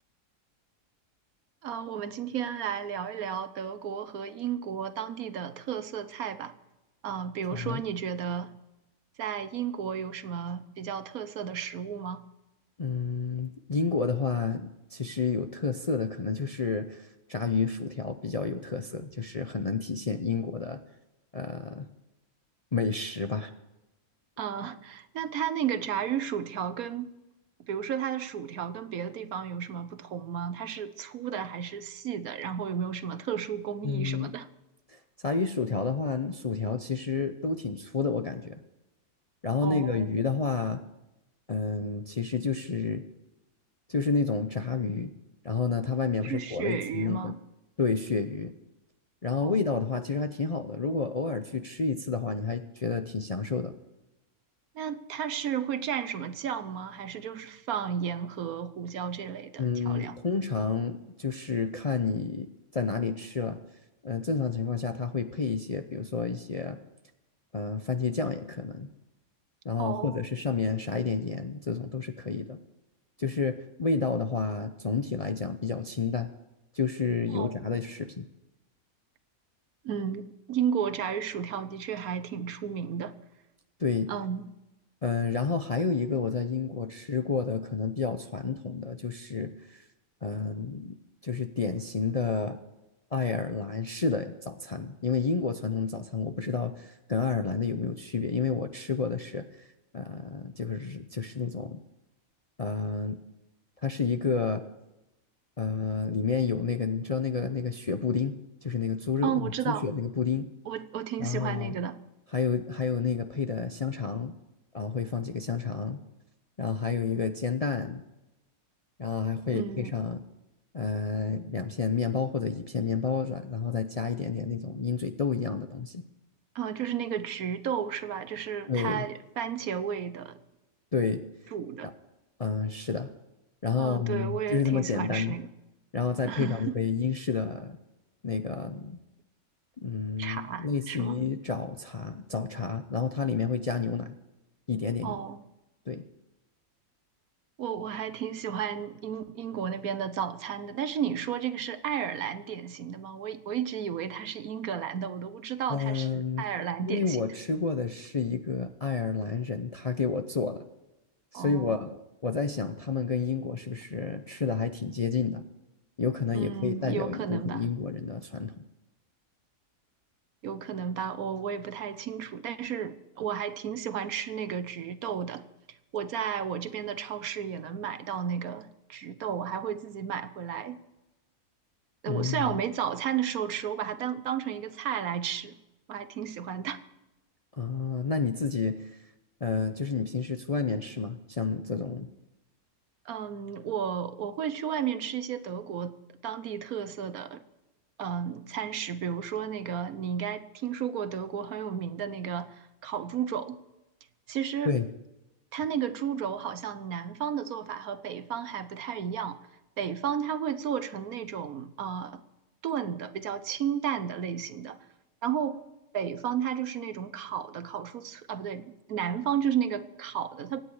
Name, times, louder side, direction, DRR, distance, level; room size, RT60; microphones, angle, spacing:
voice 1, 1.6-6.5 7.0-8.5 9.2-12.2 24.4-27.1 27.7-34.5 39.6-40.1 46.2-47.4 49.4-49.6 54.7-60.2 69.8-70.2 77.3-77.7 79.8-83.1 84.1-84.5 109.2-109.9 110.7-112.0 119.5-119.9 126.5-130.4 131.5-131.9 133.8-135.5 136.3-136.7 140.2-141.2 145.0-145.4 147.6-157.3 161.3-161.8 166.3-167.7 170.4-175.4 175.9-180.8 182.0-185.6 185.9-186.8 193.0-196.0 196.2-197.4 198.0-203.6 204.3-204.7 205.5-209.4 209.8-212.2 212.6-214.8 215.2-215.6 215.9-220.6, right 8 dB, 80° right, 13 dB, 1.3 m, -33 dB
voice 2, 7.5-7.8 12.8-20.8 21.3-21.9 22.7-23.5 33.8-34.3 34.9-38.6 39.4-40.8 41.5-43.0 43.9-45.1 45.4-47.3 47.8-48.5 49.2-53.7 59.6-63.6 64.0-66.8 67.5-68.9 69.6-72.6 73.2-76.3 76.7-78.3 83.8-84.1 85.0-89.8 90.2-91.0 91.2-92.6 93.1-99.7 99.9-101.8 102.6-103.2 103.8-104.6 105.6-110.5 111.2-111.8 112.3-114.3 114.7-116.0 116.6-118.0 119.0-120.2 120.7-126.0 128.7-129.0 130.9-131.2 131.8-131.9 132.4-133.1 133.6-135.3 135.9-137.8 138.2-139.0 139.8-144.2 144.7-145.2 145.9-146.0 155.7-156.5 156.9-160.6 161.3-165.4 166.0-168.6 182.1-182.5 187.5-189.0 189.4-192.1 204.6-204.9, left 5 dB, 40° left, 6 dB, 0.5 m, -30 dB
24.5 x 9.3 x 4.8 m, 0.98 s
omnidirectional pair, 1.5 m